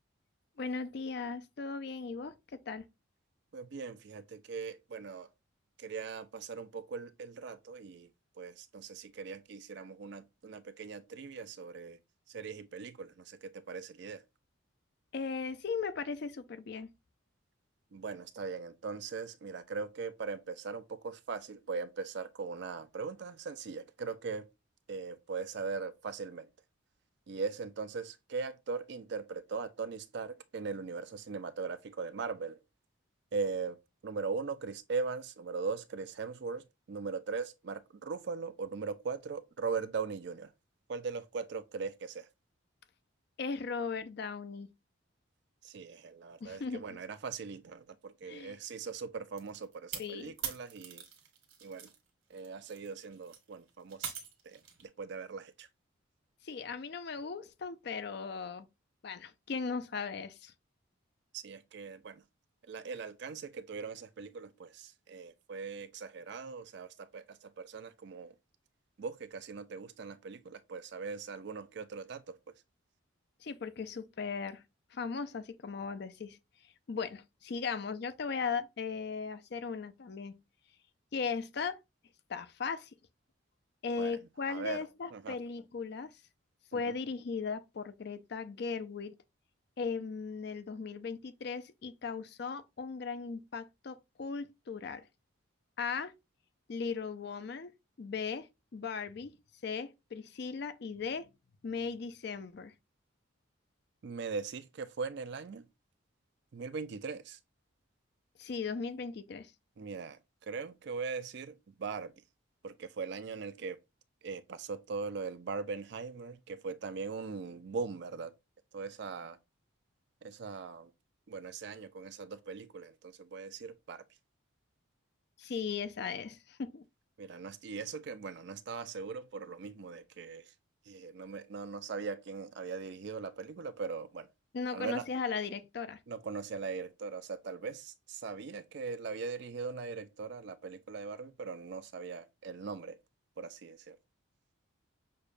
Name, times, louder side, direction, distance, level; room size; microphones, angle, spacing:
voice 1, 0.6-2.4 2.7-2.9 15.1-16.9 43.4-44.7 46.4-47.0 48.2-48.6 50.0-50.3 56.4-58.7 59.0-60.5 73.4-74.6 74.9-76.4 76.9-80.4 81.1-81.8 82.3-82.9 83.8-86.1 86.7-89.2 89.8-95.1 95.8-96.1 96.7-97.7 98.0-99.4 99.6-101.3 101.6-102.7 108.4-109.5 125.4-126.8 134.5-136.0, left 5 dB, 50° left, 0.4 m, -37 dB
voice 2, 3.5-5.3 5.8-8.1 8.4-12.0 12.3-14.2 17.9-24.5 24.9-26.5 27.3-32.6 33.3-33.8 34.0-40.5 40.9-42.3 45.6-51.0 51.6-51.9 52.3-54.1 54.4-55.7 61.3-62.2 62.7-68.3 69.0-72.4 84.0-84.2 84.5-84.8 85.1-85.4 86.7-86.9 104.0-105.7 106.5-107.4 109.8-112.1 112.6-113.8 114.2-118.3 118.7-119.4 120.2-120.9 121.3-124.0 127.2-130.5 130.9-134.3 134.7-135.0 136.1-143.0 143.4-144.0, right 5 dB, 55° right, 0.4 m, -40 dB
sound 1, 49.4-52.0 52.3-54.8, right 8 dB, 75° right, 1.3 m, -43 dB
6.4 x 2.2 x 2.5 m
head